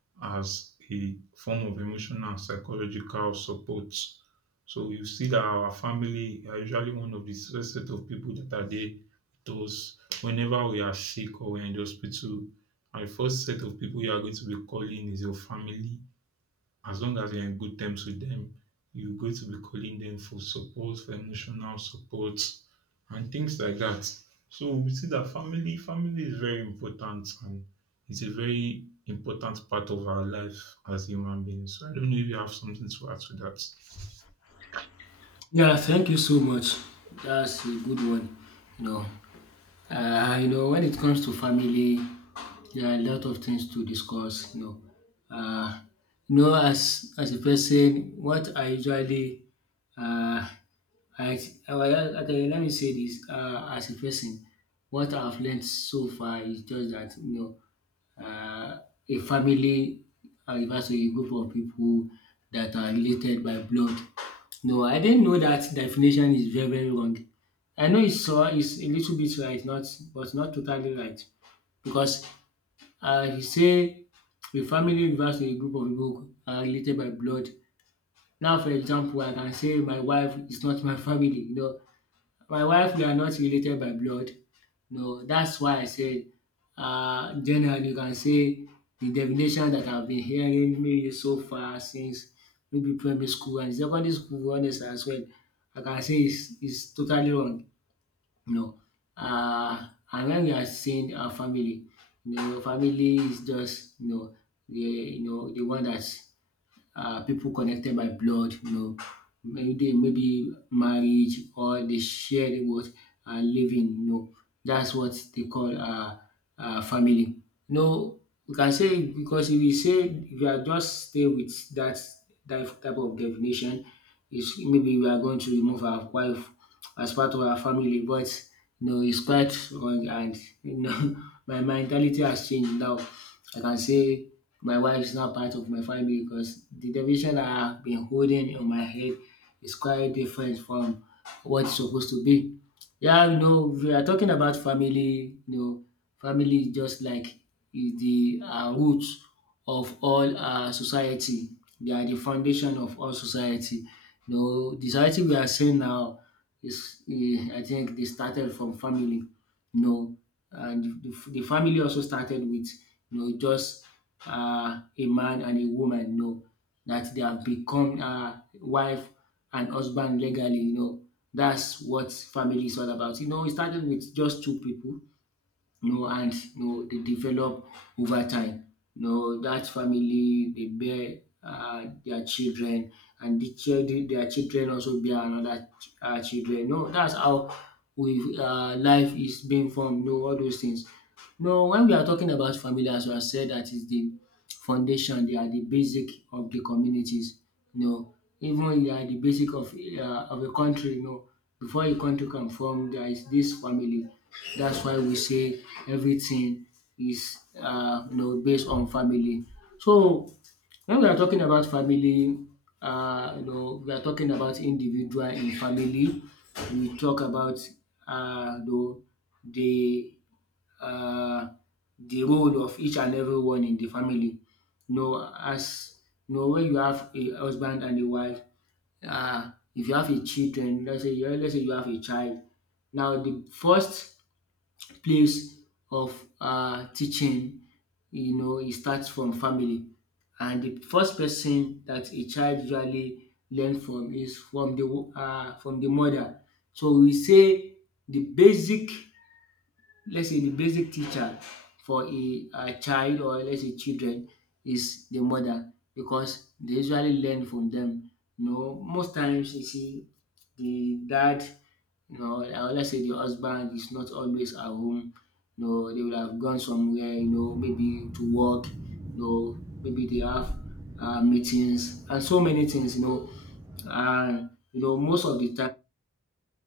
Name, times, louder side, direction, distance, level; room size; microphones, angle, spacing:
voice 1, 0.2-4.2 4.7-9.0 9.5-12.5 12.9-16.0 16.8-18.5 18.9-22.6 23.1-24.2 24.5-27.6 28.1-34.2 34.7-34.9, right 4 dB, 80° right, 0.5 m, -33 dB
voice 2, 35.5-39.4 39.9-44.8 45.3-45.8 46.3-49.4 50.0-50.6 51.2-54.4 54.9-57.5 58.2-58.8 59.1-60.0 60.5-62.1 62.5-67.2 67.8-71.1 71.8-72.4 73.0-74.0 74.5-77.5 78.4-81.8 82.5-84.4 84.9-86.2 86.8-88.7 89.0-92.2 92.7-95.3 95.8-97.6 98.5-98.7 99.2-101.9 102.2-104.3 104.7-106.2 107.0-112.9 113.3-114.3 114.6-116.2 116.6-117.4 117.7-118.2 118.5-122.1 122.5-123.8 124.3-126.5 127.0-128.4 128.8-134.3 134.6-139.2 139.6-141.0 141.2-142.6 143.0-145.8 146.2-147.3 147.7-149.2 149.7-151.5 151.8-154.0 154.3-156.2 156.6-159.3 159.7-160.2 160.5-162.8 163.1-163.8 164.2-166.4 166.9-169.1 169.5-171.0 171.3-175.0 175.8-178.6 179.0-181.2 181.4-182.9 183.2-185.6 186.0-187.7 188.0-194.2 194.6-197.3 197.7-198.1 198.4-201.2 201.6-206.6 207.0-209.4 209.8-210.3 210.9-212.5 212.8-216.3 216.5-217.7 218.1-219.0 219.4-220.1 220.8-221.5 222.0-224.4 224.9-225.9 226.3-228.4 229.0-232.4 232.9-234.1 235.0-235.5 235.9-237.6 238.1-239.9 240.4-243.2 243.5-246.4 246.8-247.7 248.1-249.0 250.1-254.3 254.6-255.7 256.0-258.1 258.4-260.0 260.6-261.5 262.1-265.1 265.6-268.7 269.2-269.6 269.8-270.6 271.0-273.4 273.8-274.5 274.7-275.7, left 3 dB, 75° left, 0.5 m, -27 dB
sound 1, 267.2-274.0, right 1 dB, 15° right, 0.4 m, -40 dB
2.5 x 2.1 x 3.6 m
head